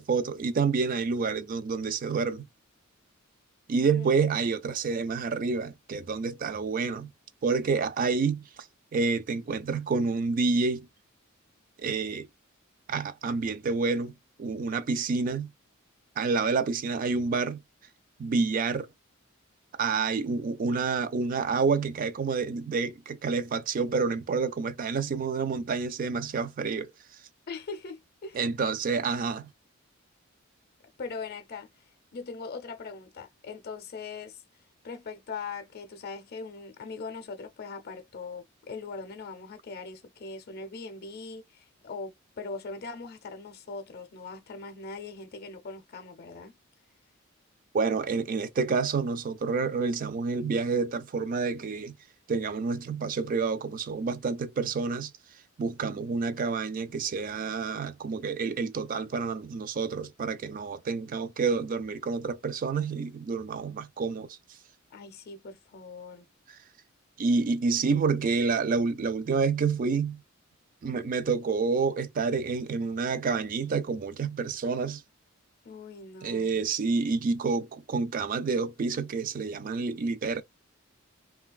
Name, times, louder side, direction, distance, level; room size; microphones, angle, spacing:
voice 1, 0.0-2.5 3.7-7.1 7.4-8.7 8.9-10.9 11.8-12.3 12.9-14.1 14.4-15.5 16.2-17.6 18.2-18.9 19.8-26.9 28.3-29.5 47.7-51.9 52.3-55.1 55.6-64.4 67.2-70.2 70.8-75.0 76.2-80.4, right 4 dB, 40° right, 0.4 m, -28 dB
voice 2, 3.9-4.2 27.5-28.4 31.0-31.7 32.1-34.4 34.8-46.6 64.9-66.3 75.6-76.7, left 4 dB, 50° left, 0.5 m, -41 dB
3.2 x 2.2 x 2.3 m
head